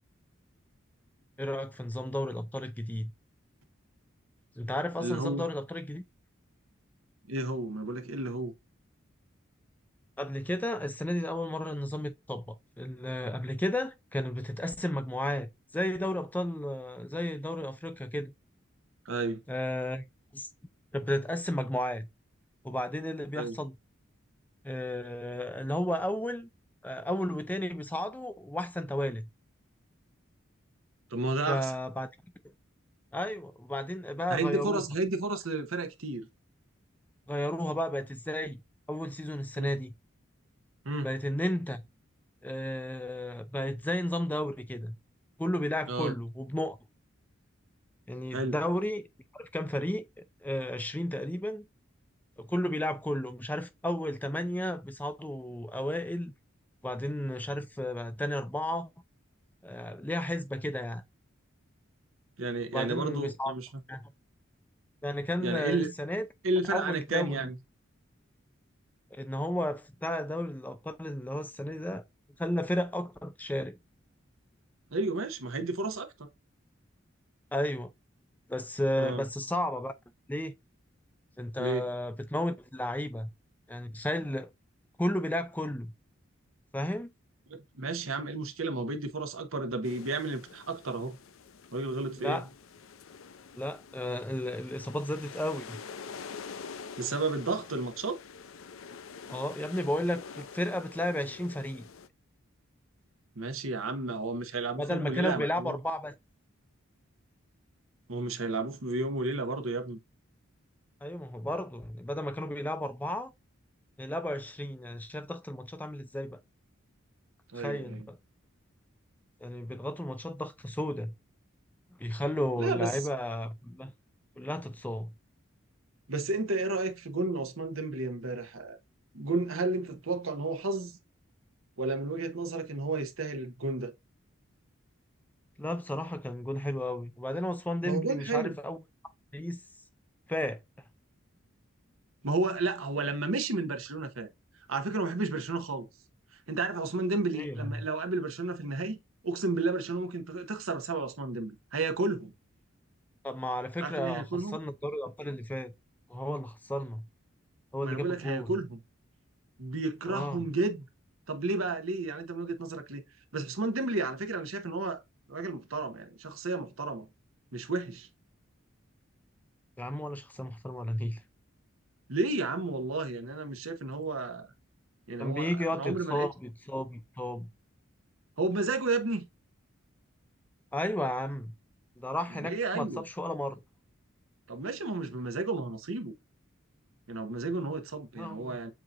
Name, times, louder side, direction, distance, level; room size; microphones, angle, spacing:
voice 1, 1.4-3.1 4.6-6.0 10.2-18.3 19.5-20.0 20.3-20.5 20.9-22.1 22.6-23.7 24.6-26.5 26.8-29.3 31.5-32.1 33.1-34.8 37.3-38.6 38.9-39.9 41.0-41.8 42.4-45.0 45.4-46.8 48.1-49.0 49.3-50.0 50.4-51.7 52.4-56.3 56.8-58.9 59.6-61.0 62.7-63.5 63.9-64.0 65.0-66.3 66.7-67.5 69.2-72.0 72.4-73.8 77.5-77.9 78.5-79.9 80.3-80.5 81.4-83.3 83.7-84.5 85.0-85.9 86.7-87.1 92.2-92.5 93.6-95.8 99.3-101.9 104.8-106.1 111.0-113.3 114.0-116.4 117.5-118.2 119.4-121.1 122.0-123.9 124.4-125.1 135.6-138.8 139.3-139.6 140.3-140.6 147.3-147.8 153.2-155.7 156.1-157.0 157.7-158.5 160.1-160.4 169.8-171.2 175.2-177.5 180.7-181.5 182.0-183.6 188.2-188.6, left 1 dB, 10° left, 0.4 m, -33 dB
voice 2, 5.0-5.5 7.3-8.5 19.0-19.4 23.3-23.5 31.1-31.7 34.3-36.3 39.6-39.7 40.8-41.1 45.9-46.1 48.3-48.5 62.4-63.7 65.4-65.9 66.4-67.5 74.9-76.3 79.0-79.2 81.6-81.8 87.5-91.2 91.7-92.4 97.0-98.2 103.4-105.8 108.1-110.0 117.5-118.1 122.6-123.0 126.1-128.8 129.1-131.0 131.8-133.9 137.8-138.5 142.2-144.3 144.7-145.9 146.5-149.0 149.2-152.3 153.8-154.6 157.8-158.8 159.6-160.8 161.3-163.0 163.3-165.0 165.3-167.1 167.5-168.1 172.1-174.5 175.1-176.3 178.4-179.3 182.3-183.0 184.5-186.1 187.1-188.7, right 3 dB, 85° right, 1.1 m, -32 dB
sound 1, 89.8-102.1, left 5 dB, 85° left, 0.5 m, -46 dB
7.5 x 2.9 x 2.5 m
head